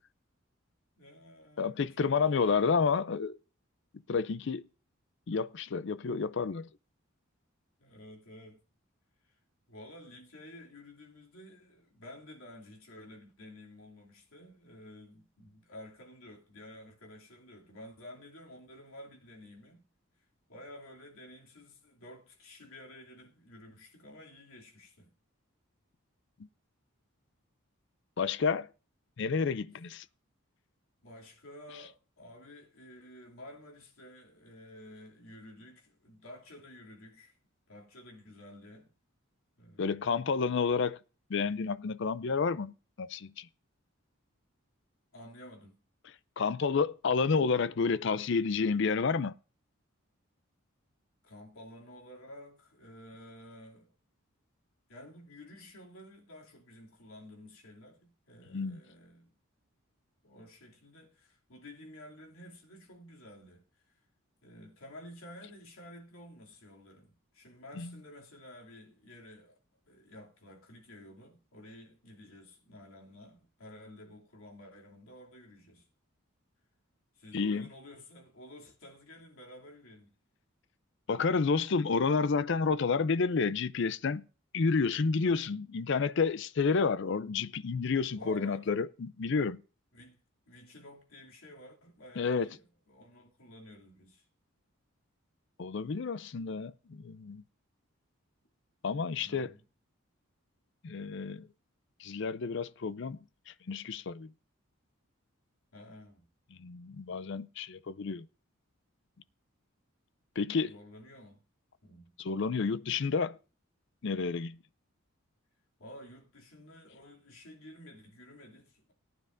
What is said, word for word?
Ya pek tırmanamıyorlardı ama e, trekking'i yapmışlar, yapıyor, yaparlar. Evet, evet. Valla Likya'ya yürüdüğümüzde ben de daha önce hiç öyle bir deneyimim olmamıştı. Ee, Erkan'ın da yoktu, diğer arkadaşlarım da yoktu. Ben zannediyorum onların var bir deneyimi. Baya böyle deneyimsiz dört kişi bir araya gelip yürümüştük ama iyi geçmişti. Başka nerelere gittiniz? Başka abi e, Marmaris'te e, yürüdük. Datça'da yürüdük. Datça da güzeldi. Ee, Böyle kamp alanı olarak beğendiğin aklında kalan bir yer var mı? Tavsiye edeceğim. Anlayamadım. Kamp alı- alanı olarak böyle tavsiye edeceğin bir yer var mı? Kamp alanı olarak e, yani bu yürüyüş yolları daha çok bizim kullandığımız şeyler. E, Hmm. o şekilde bu dediğim yerlerin hepsi de çok güzeldi. E, temel hikaye de işaretli olması yolların. Şimdi Mersin'de mesela bir yere e, yaptılar Krikya yolu. Oraya gideceğiz Nalan'la. Herhalde bu Kurban Bayramı'nda orada yürüyeceğiz. Siz de uygun İyiyim. oluyorsa, olursanız gelin beraber yürüyelim. Bakarız dostum. Oralar zaten rotalar belirli. G P S'ten yürüyorsun, gidiyorsun. İnternette siteleri var. Or G P indiriyorsun Var var. koordinatları. Biliyorum. Wi- Wikiloc diye bir şey var. Bayağı Evet. iyi. Onu kullanıyoruz biz. Olabilir aslında. Ee, Ama işte Evet. e, dizilerde biraz problem. Menisküs var benim. Ha, Hmm, Bazen şey yapabiliyor. Peki zorlanıyor mu? Hı. zorlanıyor. Yurt dışında nerelere gitti? Valla yurt dışında o işe girmedik, yürümedik.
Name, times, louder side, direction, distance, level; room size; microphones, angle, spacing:
voice 1, 1.0-2.7 7.8-8.6 9.2-9.4 9.7-19.9 20.5-25.1 31.0-37.4 37.7-38.9 39.6-40.4 45.1-45.8 51.2-53.9 54.9-59.4 60.2-64.0 64.4-69.6 69.9-75.9 77.1-80.1 85.4-85.6 88.1-88.7 89.9-90.2 90.5-94.3 99.2-99.6 105.7-106.3 110.6-111.4 111.8-112.1 115.8-118.9, left 1 dB, 85° left, 2.8 m, -52 dB
voice 2, 1.6-3.4 4.1-4.6 5.3-6.7 28.2-28.7 29.2-30.0 39.8-41.0 41.3-43.5 46.4-49.3 58.5-58.8 67.8-67.9 77.3-77.7 81.1-84.2 84.5-89.6 92.2-92.5 95.6-97.4 98.8-99.5 100.8-101.5 102.0-103.2 103.7-104.3 106.6-108.3 110.4-110.7 112.2-113.4 114.0-114.6, left 5 dB, 55° left, 0.5 m, -30 dB
18.0 x 9.6 x 2.6 m
head